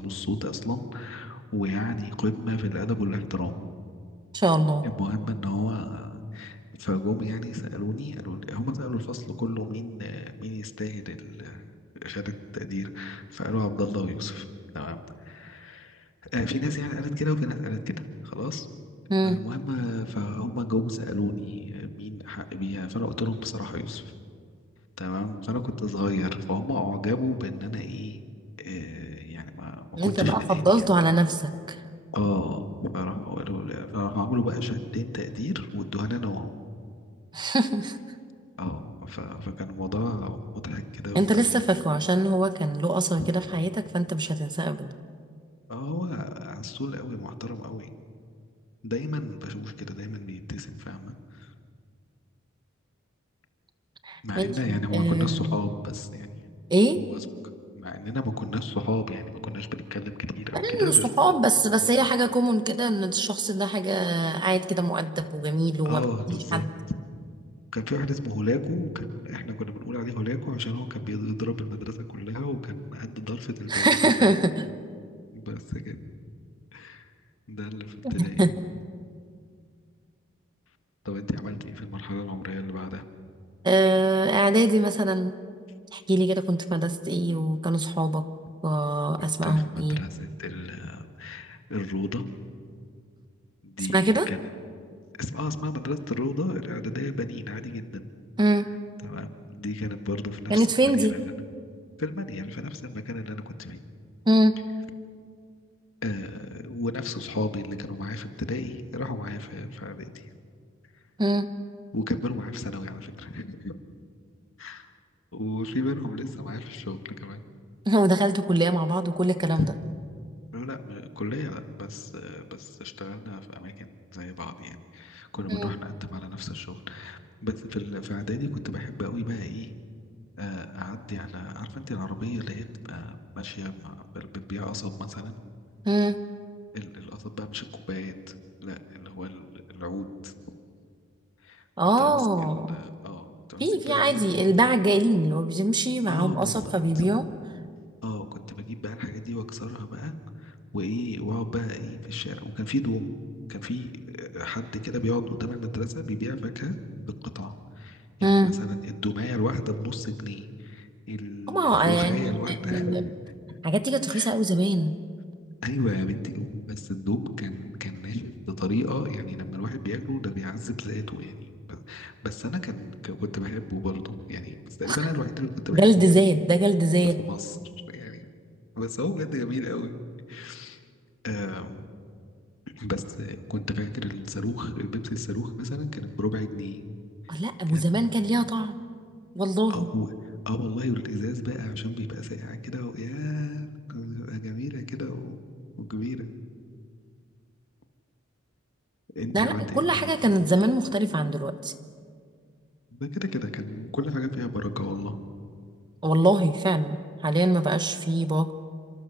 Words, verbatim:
الصوت اصلا، ويعني قمة في الادب والاحترام. ان شاء الله. المهم ان هو فجم يعني سألوني، قالوا لي هم سألوا الفصل كله مين مين يستاهل ال- شهادة التقدير، فقالوا عبد الله ويوسف. تمام. آه، في ناس يعني قالت كده وفي ناس قالت كده، خلاص. امم. المهم آه، فهم جم سألوني مين حق بيها، فأنا قلت لهم بصراحة يوسف. تمام. فأنا كنت صغير فهم أعجبوا بإن أنا إيه، آه، يعني ما ما انت كنتش بقى أناني فضلته على يعني. نفسك. اه فراحوا قالوا لي- فراحوا عملوا بقى شهادتين تقدير وادوها لي أنا وهو. اه ف... فكان الموضوع مضحك كده انت لسه وظريف. فاكره عشان هو كان له اثر كده في حياتك، فانت مش هتنساه ابدا. اه هو عسول قوي، محترم قوي، دايما بشوف كده، دايما بيبتسم، فاهمة؟ مع ان ماشي. يعني هو ما كناش آه. صحاب بس يعني. هو ايه. اسمك، مع اننا ما كناش صحاب يعني، ما كناش بنتكلم كتير او كده، بس صحاب بس بس هي حاجة كومون كده ان الشخص ده حاجة قاعد كده مؤدب وجميل وما اه بيأذيش حد. بالظبط. كان في واحد اسمه هولاكو، كان احنا كنا بنقول عليه هولاكو عشان هو كان بيضرب المدرسة كلها وكان قد ضرفة البنات، فاهم؟ بس كده. ده اللي في ابتدائي. طب انت عملت ايه في المرحلة العمرية اللي بعدها؟ آه، اعدادي مثلا. احكي لي كده كنت في مدرسة ايه وكانوا صحابك كنت في واسمائهم ايه؟ مدرسة ال- الروضة. اسمها دي كده؟ كانت اسمها اسمها مدرسة الروضة الإعدادية بنين، عادي جدا. امم. تمام. دي كانت برضو في نفس كانت فين المدينة دي؟ اللي أنا، في المنيل، في نفس المكان اللي أنا كنت فيه. امم. آه ونفس صحابي اللي كانوا معايا في ابتدائي راحوا معايا في في إعدادي، امم. وكملوا معايا في ثانوي على فكرة. وفي منهم لسه معايا في الشغل كمان. ودخلتوا كلية مع بعض وكل الكلام ده؟ لا لا م- كلية لا، بس آه بس اشتغلنا في أماكن زي بعض يعني، كنا بنروح امم. نقدم على نفس الشغل. بس في ال- في إعدادي كنت بحب قوي بقى إيه، آه، أعدي على، عارفة أنت العربية اللي هي بتبقى ماشية مع بتبيع قصب مثلا. امم. ال- القصب بقى مش الكوبايات، لا اللي هو ال- العود. كنت أمسك ال اه. اه كنت في أمسك في بقى إيه. عادي الباعة الجايين اللي هو بيمشي اه معاهم قصب بالظبط. فبيبيعوا. اه كنت بجيب بقى الحاجات دي واكسرها بقى، وايه واقعد بقى ايه في الشارع. وكان في دوم، كان في آه، حد كده بيقعد قدام المدرسة بيبيع فاكهة بالقطعة. يعني مثلا امم. الدومية الواحدة بنص جنيه، طبعا الخوخاية يعني الواحدة. الحاجات دي كانت رخيصة قوي زمان. ايوه يا بنتي، بس الدوم كان كان ناشف بطريقه يعني لما الواحد بياكله ده بيعذب ذاته يعني. بس, بس انا كان ك- كنت بحبه برضه يعني، بس تقريبا انا الوحيد اللي كنت جلد بحبه ذات، ده جلد في ذات. مصر يعني. بس هو بجد جميل قوي. آه بس كنت فاكر الصاروخ، البيبسي الصاروخ مثلا كانت بربع جنيه. آه، لا كان وزمان كان ليها طعم اه والله. و- اه والله، والازاز بقى عشان بيبقى ساقع كده، ويا بتبقى جميله كده و- وكبيره. لا انتي لا، عملت ايه كل حاجة في؟ كانت زمان مختلفة عن دلوقتي. ده كده كده كان كل حاجة فيها بركة والله. والله فعلا حاليا ما بقاش فيه باقة.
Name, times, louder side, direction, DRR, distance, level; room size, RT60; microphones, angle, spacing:
voice 1, 0.0-3.6 4.8-11.6 12.0-14.4 14.7-16.0 16.3-18.7 19.2-24.1 25.0-28.2 28.6-30.9 32.1-36.6 38.6-41.6 43.2-43.3 45.7-47.9 48.8-51.5 54.2-56.5 57.0-57.2 57.8-61.1 61.8-61.9 65.8-66.6 67.7-73.9 75.3-76.1 76.7-77.1 77.5-78.4 81.0-83.0 89.2-92.3 93.6-94.4 95.2-98.0 99.0-100.7 100.9-101.3 102.0-103.8 106.0-110.2 111.9-113.7 114.6-114.9 115.3-117.5 119.6-119.7 120.5-129.7 130.4-135.4 136.7-138.3 138.6-140.3 141.4-141.6 142.0-144.5 146.1-147.1 148.0-150.1 150.4-153.2 153.5-153.9 154.2-163.1 164.1-164.3 165.6-171.4 171.7-176.0 177.0-177.5 177.9-178.3 178.7-179.9 180.3-180.8 181.2-181.8 182.7-186.8 187.7-188.1 189.7-190.1 190.5-195.4 195.8-196.3 199.1-200.1 202.9-205.2, left 2 dB, 70° left, 8 dB, 1.7 m, -32 dB
voice 2, 4.3-4.8 19.1-19.4 30.0-31.8 37.3-38.0 41.1-44.9 54.0-55.6 56.7-57.0 60.5-66.0 66.3-66.7 73.7-74.6 78.0-78.1 78.4-78.5 83.6-85.3 85.9-88.2 88.6-90.0 93.9-94.3 98.4-98.7 100.5-101.1 104.3-104.5 111.2-111.5 117.9-119.7 125.5-125.7 135.8-136.2 141.8-142.8 143.6-147.2 158.2-158.5 161.5-163.1 163.6-164.9 174.9-175.0 175.7-177.2 187.3-188.7 189.3-189.9 199.3-201.7 206.0-208.5, right 1 dB, 20° right, 10 dB, 1.2 m, -23 dB
29.5 x 26.0 x 7.2 m, 2.1 s
head